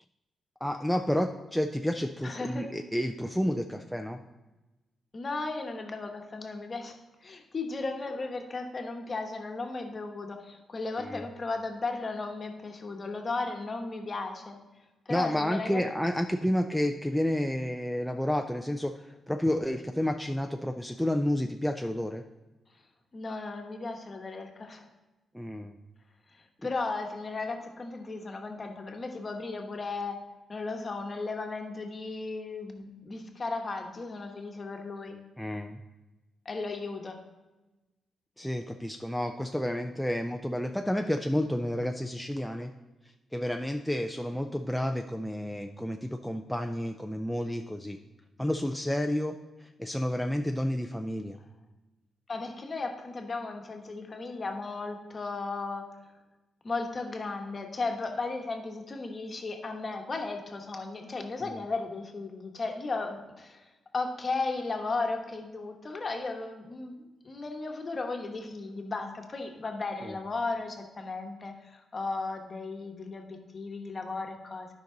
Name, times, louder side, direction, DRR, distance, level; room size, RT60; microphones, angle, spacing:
voice 1, 0.6-4.2 11.0-11.2 15.1-22.2 25.3-25.8 35.4-35.8 38.4-42.7 43.3-48.0 48.4-51.4 61.4-61.5 70.0-70.2, left 1 dB, ahead, 4 dB, 0.4 m, -30 dB
voice 2, 2.2-2.6 5.1-7.0 7.2-14.6 15.1-15.8 23.1-24.9 26.3-30.2 30.5-35.2 36.4-37.2 52.3-55.9 56.6-63.6 63.9-74.7, left 3 dB, 30° left, 4 dB, 1.1 m, -35 dB
12.0 x 5.3 x 3.9 m, 1.1 s
cardioid pair, 130°, 0 cm